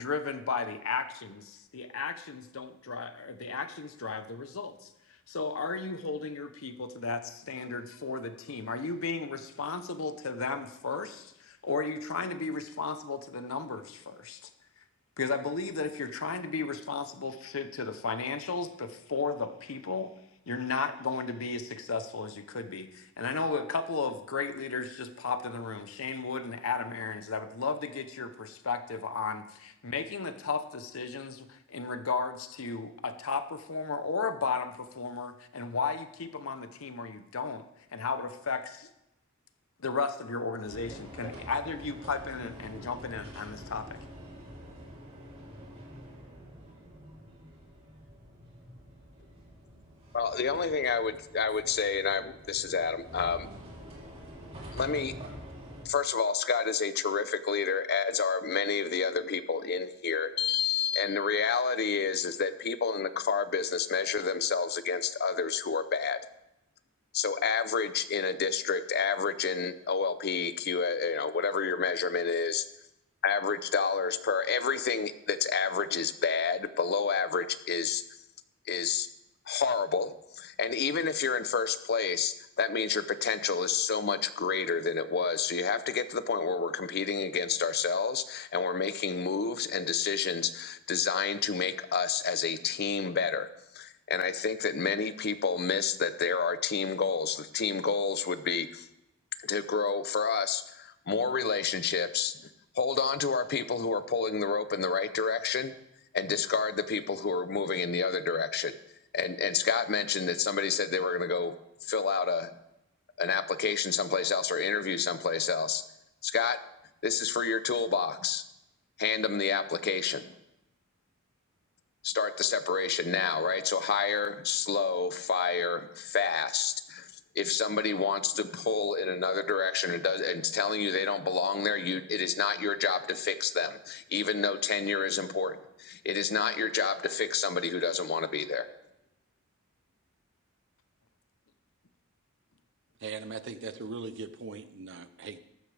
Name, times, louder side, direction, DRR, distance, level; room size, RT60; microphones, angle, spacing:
voice 1, 0.0-4.9 5.3-14.5 15.2-20.1 20.5-37.7 37.9-38.9 39.8-44.0, left 4 dB, 85° left, 11 dB, 0.9 m, -34 dB
sound 1, 40.7-55.8, equal, 30° right, 3.5 m, -47 dB
voice 2, 50.1-53.5 54.7-55.1 55.8-66.2 67.1-72.6 73.2-78.0 78.7-79.1 79.5-93.5 93.7-98.8 99.4-102.3 102.7-105.7 106.1-108.7 109.1-111.5 111.8-112.5 113.2-115.8 116.2-116.6 117.0-118.4 119.0-120.4 122.0-127.1 127.3-138.7, left 6 dB, 50° left, 13 dB, 0.7 m, -29 dB
voice 3, 143.0-145.4, right 4 dB, 60° right, 13 dB, 0.7 m, -40 dB
14.5 x 12.0 x 3.4 m, 0.87 s
head